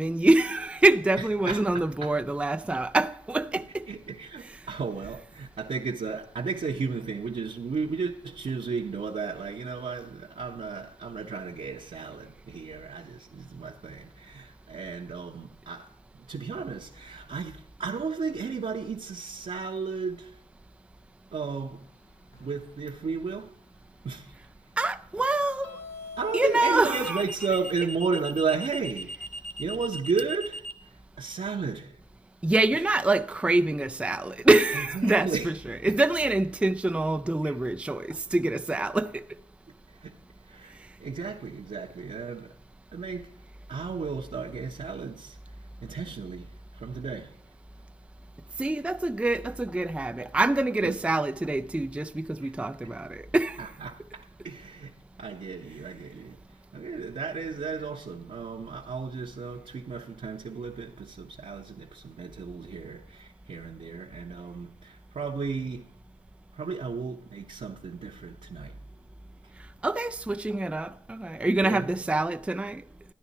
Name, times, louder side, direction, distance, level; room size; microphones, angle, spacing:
voice 1, 0.0-3.9 4.4-4.6 24.8-25.8 26.3-27.2 32.4-39.2 48.6-53.6 69.8-72.8, right 2 dB, 10° right, 0.4 m, -25 dB
voice 2, 1.2-2.1 3.9-20.4 21.3-21.9 22.4-23.5 24.0-24.4 26.2-29.1 29.6-32.0 34.7-35.5 35.9-36.0 37.4-37.6 39.9-40.2 40.4-42.5 42.9-43.3 43.7-47.3 50.8-51.0 52.4-52.5 52.8-52.9 53.6-65.9 66.5-68.8 71.6-72.1, right 5 dB, 60° right, 1.0 m, -34 dB
sound 1, 22.3-22.7 25.6-30.7, equal, 50° left, 1.7 m, -38 dB
12.5 x 9.5 x 4.1 m
cardioid pair, 50°, 14 cm